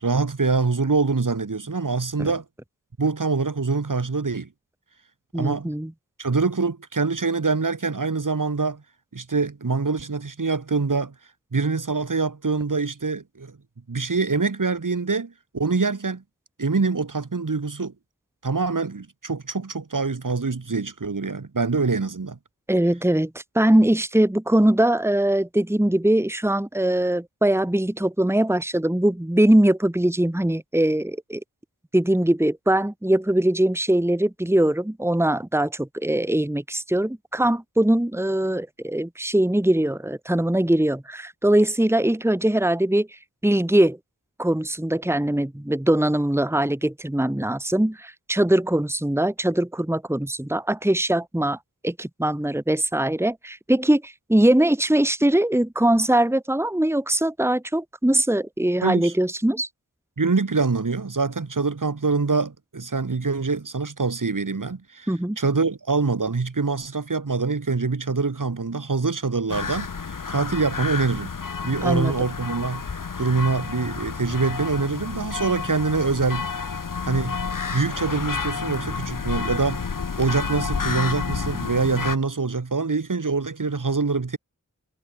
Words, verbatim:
rahat veya huzurlu olduğunu zannediyorsun ama Evet. aslında bu tam olarak huzurun karşılığı değil. Hı Ama hı. çadırı kurup kendi çayını demlerken aynı zamanda işte mangal için ateşini yaktığında, birinin salata yaptığında, işte e, bir şeye emek verdiğinde onu yerken eminim o tatmin duygusu tamamen çok çok çok daha fazla üst düzeye çıkıyordur yani. Ben de öyle en azından. Evet, evet. Ben işte bu konuda e, dediğim gibi şu an e, bayağı bilgi toplamaya başladım. Bu benim yapabileceğim hani e, e, dediğim gibi ben yapabileceğim şeyleri biliyorum. Ona daha çok e, eğilmek istiyorum. Kamp bunun e, e, şeyine giriyor, e, tanımına giriyor. Dolayısıyla ilk önce herhalde bir bilgi konusunda kendimi donanımlı hale getirmem lazım. Çadır konusunda, çadır kurma konusunda, ateş yakma ekipmanları vesaire. Peki yeme içme işleri e, konserve falan mı yoksa daha çok nasıl e, Hayır. hallediyorsunuz? Günlük planlanıyor. Zaten çadır kamplarında sen ilk önce sana şu tavsiyeyi vereyim ben. Hı hı. Çadır almadan, hiçbir masraf yapmadan ilk önce bir çadır kampında hazır çadırlardan tatil yapmanı öneririm. Bir oranın Anladım. ortamına, durumuna bir e, tecrübe etmeni öneririm. Daha sonra kendine özel hani büyük çadır mı istiyorsun yoksa küçük mü ya da ocak nasıl kullanacak mısın veya yatağın nasıl olacak falan diye ilk önce oradakileri hazırları bir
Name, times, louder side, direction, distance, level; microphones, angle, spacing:
voice 1, 0.0-2.4 3.0-4.5 5.3-5.7 6.2-8.8 9.1-11.1 11.5-13.6 13.9-16.2 16.6-17.9 18.4-22.4 58.8-59.1 60.2-69.9 70.3-71.3 71.6-72.9 73.2-76.7 77.0-77.4 77.7-79.9 80.2-84.4, right 4 dB, 80° right, 4.5 m, -25 dB
voice 2, 5.3-5.9 22.7-31.4 31.9-43.1 43.4-44.0 44.4-51.6 51.8-59.7 65.1-65.4 71.8-72.1, right 1 dB, 10° right, 1.7 m, -21 dB
sound 1, 69.5-82.2, left 5 dB, 85° left, 1.8 m, -30 dB
wide cardioid pair, 55°, 32 cm